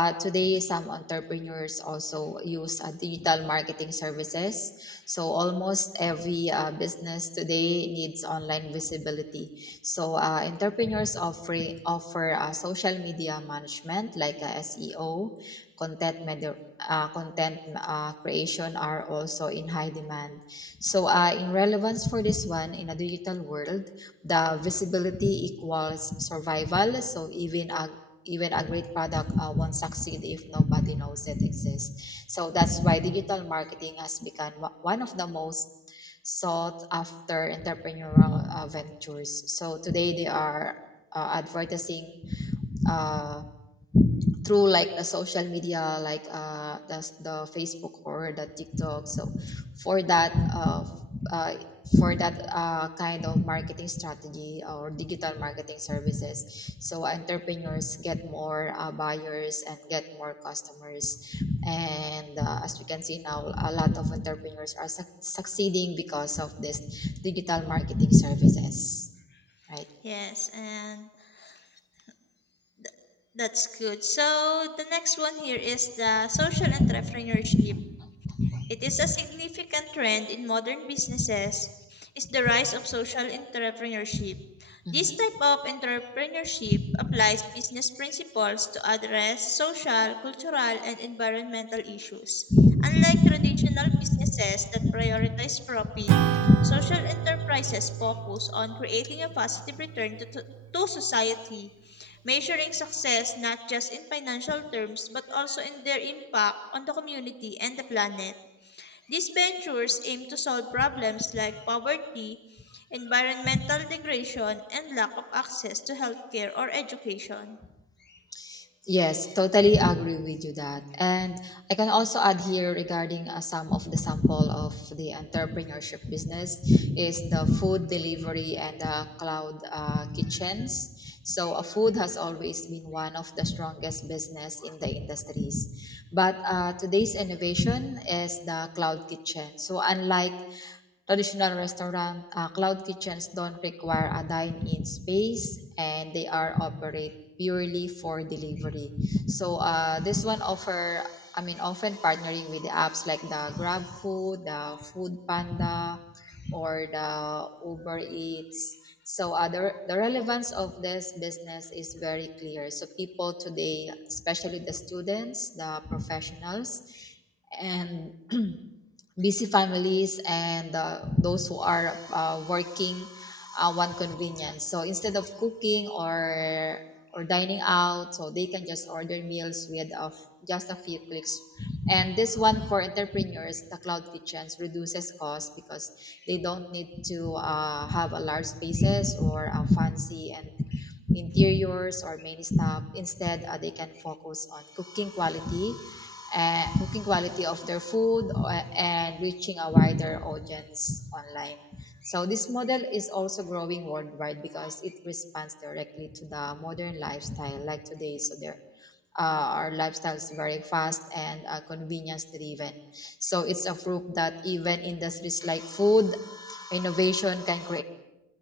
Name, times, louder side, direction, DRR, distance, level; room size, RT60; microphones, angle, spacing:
voice 1, 0.0-28.0 28.3-40.7 41.1-43.5 43.9-47.7 48.0-69.0 69.7-69.8 76.3-77.0 77.4-77.8 78.2-78.6 78.9-79.1 81.2-81.3 84.1-84.2 84.9-85.1 86.7-87.2 92.5-94.3 94.7-95.3 96.1-96.8 112.9-113.0 118.3-140.8 141.1-147.1 147.4-167.1 167.5-168.6 169.2-176.8 177.1-208.6 208.8-217.8, left 2 dB, 10° left, 8 dB, 2.3 m, -29 dB
voice 2, 70.0-71.1 71.4-71.6 73.4-77.5 78.8-84.3 84.7-86.8 87.1-92.4 92.8-93.9 94.4-94.6 94.9-96.1 96.7-100.4 100.7-108.3 108.7-112.4 112.7-117.6 118.1-118.2 167.0-167.1 202.0-202.1, left 4 dB, 35° left, 9 dB, 2.2 m, -29 dB
Acoustic guitar / Strum, 96.1-100.9, right 11 dB, 90° right, 1.3 m, -30 dB
26.0 x 23.0 x 9.7 m, 0.87 s
cardioid pair, 90°, 30 cm